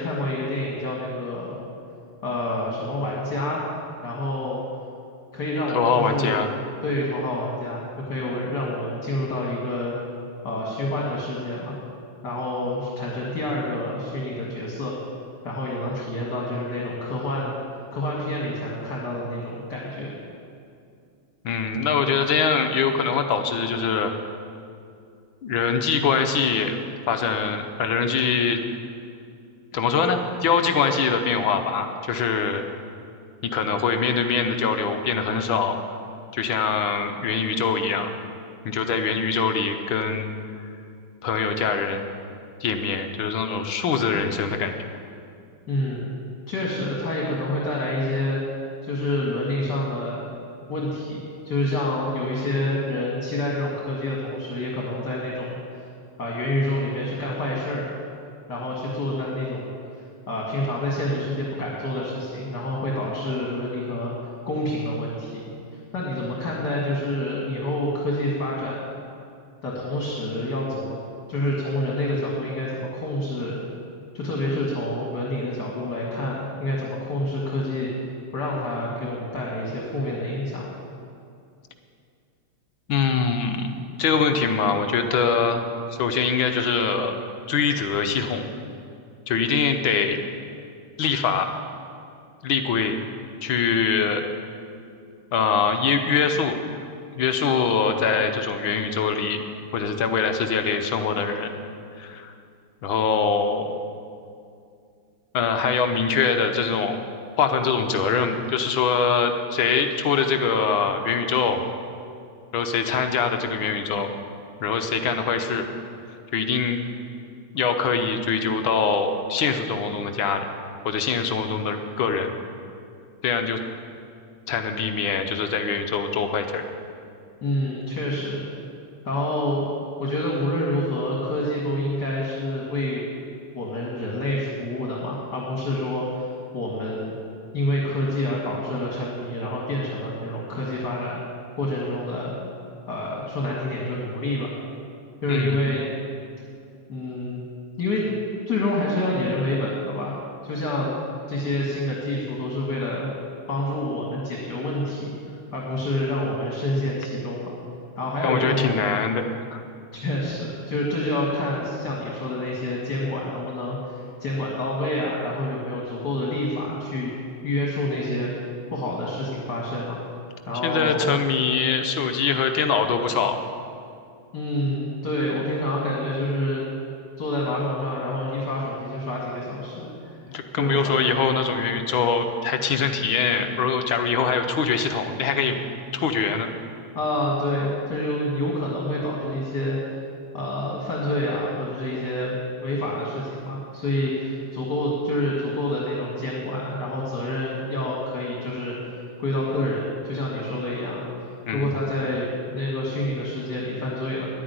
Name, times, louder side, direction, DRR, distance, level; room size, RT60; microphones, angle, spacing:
voice 1, 0.0-1.6 2.2-3.6 4.0-4.6 5.3-6.5 6.8-10.0 10.4-11.8 12.2-14.9 15.4-17.5 17.9-20.2 45.7-46.1 46.5-48.4 48.8-50.3 50.7-55.6 56.2-57.9 58.5-59.7 60.3-64.1 64.5-65.4 65.9-68.8 69.6-71.0 71.3-73.6 74.1-77.9 78.3-80.7 127.4-128.4 129.0-129.7 130.0-133.1 133.5-136.3 136.5-137.1 137.5-141.2 141.6-142.3 142.9-144.5 145.2-145.8 146.9-147.4 147.8-148.1 148.5-150.2 150.4-151.0 151.3-153.1 153.5-155.1 155.5-157.5 158.0-158.7 159.9-167.1 167.4-168.3 168.7-170.0 170.5-171.1 174.3-176.6 177.2-180.1 180.6-180.9 187.0-189.8 190.3-198.8 199.2-201.0 201.5-204.3, left 1 dB, 50° left, -4 dB, 2.4 m, -27 dB
voice 2, 5.7-6.5 21.4-24.2 25.4-26.8 27.1-28.6 29.7-32.6 33.4-35.8 36.3-38.1 38.6-40.3 41.2-42.0 42.6-44.8 82.9-83.7 84.0-87.2 87.5-88.4 89.3-90.2 91.0-91.5 92.4-93.0 93.4-94.2 95.3-96.6 97.1-99.4 99.7-101.5 102.0-102.3 102.8-103.7 105.3-107.0 107.4-111.6 112.5-114.1 114.6-115.7 116.3-116.8 117.5-120.4 120.8-122.4 123.2-123.6 124.5-126.6 145.3-145.6 158.2-159.2 159.5-159.6 170.6-173.4 180.3-185.6 185.9-186.5 201.5-201.8, left 6 dB, 70° left, 6 dB, 1.7 m, -23 dB
11.0 x 10.0 x 9.5 m, 2.4 s
omnidirectional pair, 2.4 m